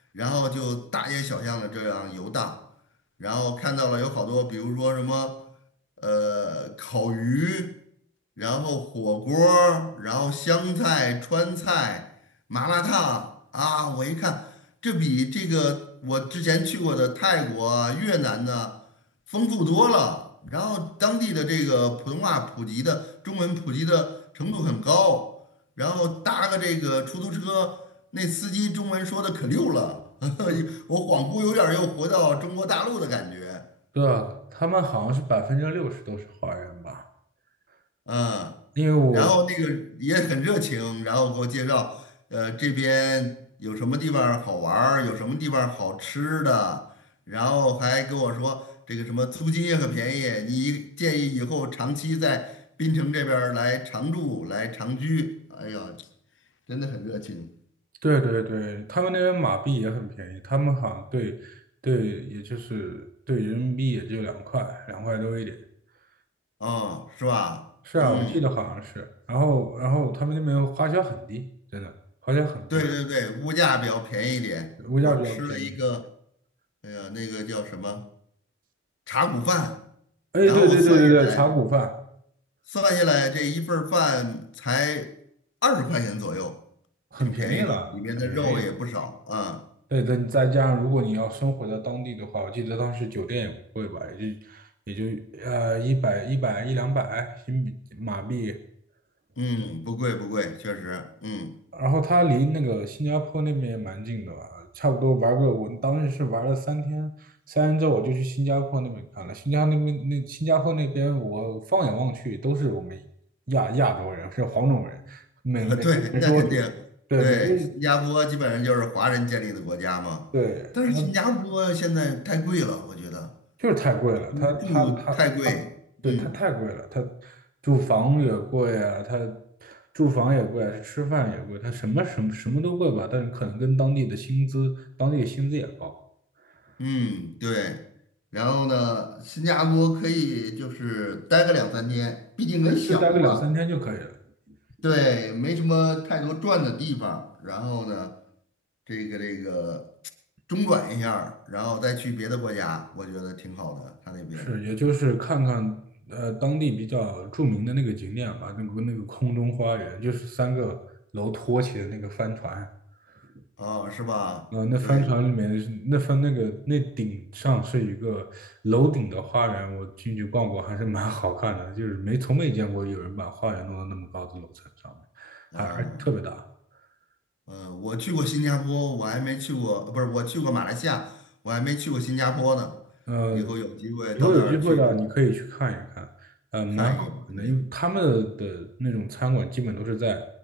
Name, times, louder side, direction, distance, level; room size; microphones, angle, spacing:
voice 1, 0.1-2.6 3.2-5.3 6.0-7.7 8.4-12.1 12.5-14.5 14.8-18.8 19.3-25.3 25.8-27.8 28.1-33.7 38.1-38.5 39.1-42.0 42.3-46.9 47.3-52.5 52.8-56.0 56.7-57.5 66.6-67.7 68.0-68.4 72.7-74.8 75.0-76.1 76.8-78.0 79.1-79.8 80.4-81.4 82.7-85.1 85.6-86.6 87.2-89.7 99.4-101.6 115.6-116.7 117.2-120.3 120.8-123.3 124.3-125.7 126.0-126.3 136.8-137.8 138.3-143.4 144.8-148.1 148.9-149.9 150.5-154.5 163.6-164.5 164.8-165.1 175.5-176.1 177.5-181.1 181.4-182.8 183.3-184.9 186.8-187.6, left 3 dB, 75° left, 1.4 m, -25 dB
voice 2, 33.9-37.1 38.8-39.3 58.0-61.5 61.8-65.6 67.9-71.9 72.2-72.8 74.8-75.7 80.3-82.0 87.1-87.9 88.2-88.7 89.9-98.6 101.7-107.1 107.5-113.0 113.5-115.9 116.1-116.6 117.1-117.7 120.3-121.1 123.6-125.2 125.5-125.6 126.0-127.4 127.6-136.0 142.7-144.1 154.3-155.8 156.1-160.8 161.1-162.7 164.5-174.5 174.8-176.4 183.1-183.6 184.1-186.1 186.5-187.0 187.3-190.2, right 2 dB, 45° right, 0.9 m, -25 dB
22.5 x 10.5 x 4.6 m
head